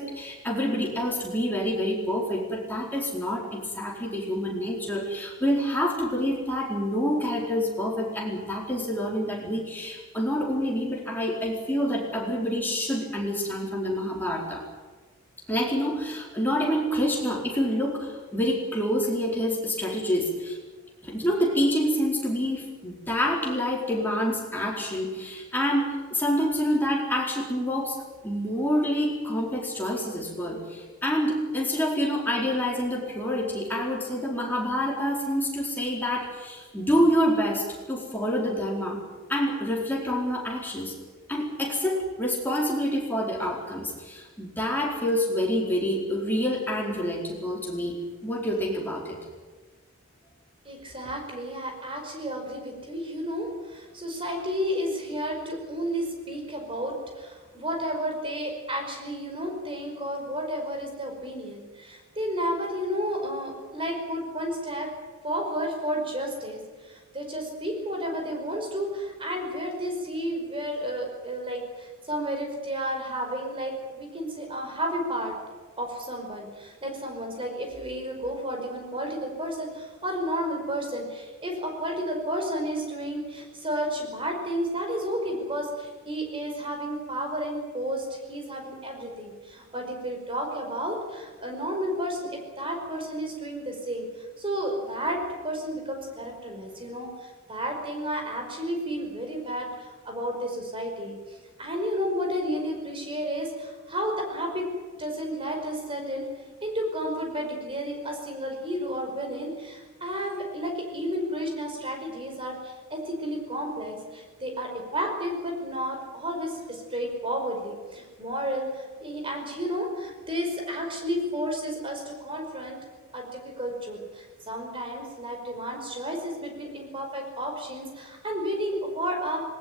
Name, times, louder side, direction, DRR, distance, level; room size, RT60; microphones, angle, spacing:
voice 1, 0.0-14.7 15.5-20.6 21.0-39.0 39.3-40.9 41.3-49.2, equal, 10° left, -1 dB, 4.5 m, -27 dB
voice 2, 50.6-64.9 65.2-75.3 75.8-94.1 94.4-104.7 105.0-106.3 106.6-122.8 123.1-129.4, equal, 25° right, 2 dB, 5.2 m, -32 dB
20.0 x 19.0 x 9.5 m, 1.3 s
head